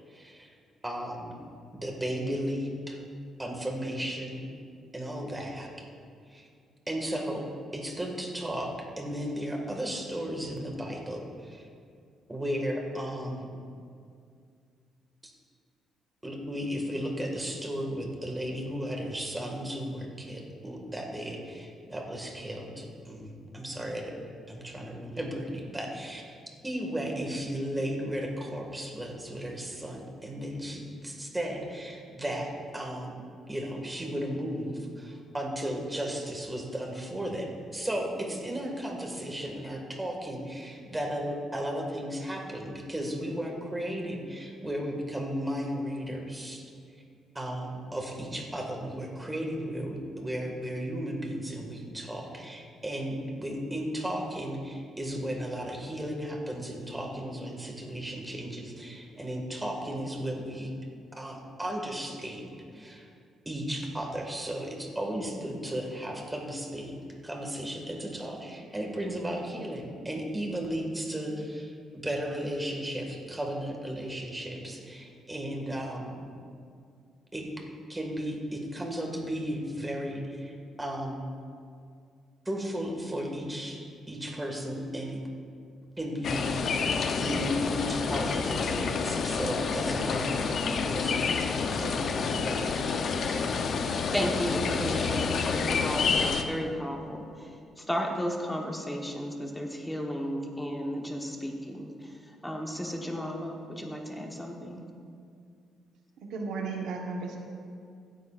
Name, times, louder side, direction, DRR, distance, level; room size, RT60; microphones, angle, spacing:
voice 1, 0.1-0.5 0.8-1.4 1.8-3.0 3.4-4.5 4.9-5.9 6.3-6.5 6.9-11.7 12.3-13.5 15.2-15.3 16.2-24.1 24.5-26.2 26.6-33.2 33.5-46.6 47.4-60.7 61.2-63.1 63.5-66.9 67.2-76.2 77.3-77.5 77.9-81.3 82.5-83.8 84.1-85.2 86.0-86.9 87.1-91.5 91.8-92.9, equal, 15° right, 1 dB, 1.8 m, -35 dB
sound 1, 86.2-96.4, left 5 dB, 60° left, 0.7 m, -28 dB
voice 2, 94.1-101.9 102.4-104.8, equal, 5° left, 1 dB, 1.1 m, -34 dB
voice 3, 106.3-107.4, right 4 dB, 80° right, 1 dB, 1.1 m, -34 dB
16.0 x 9.8 x 2.5 m, 2.3 s
cardioid pair, 90°, 0 cm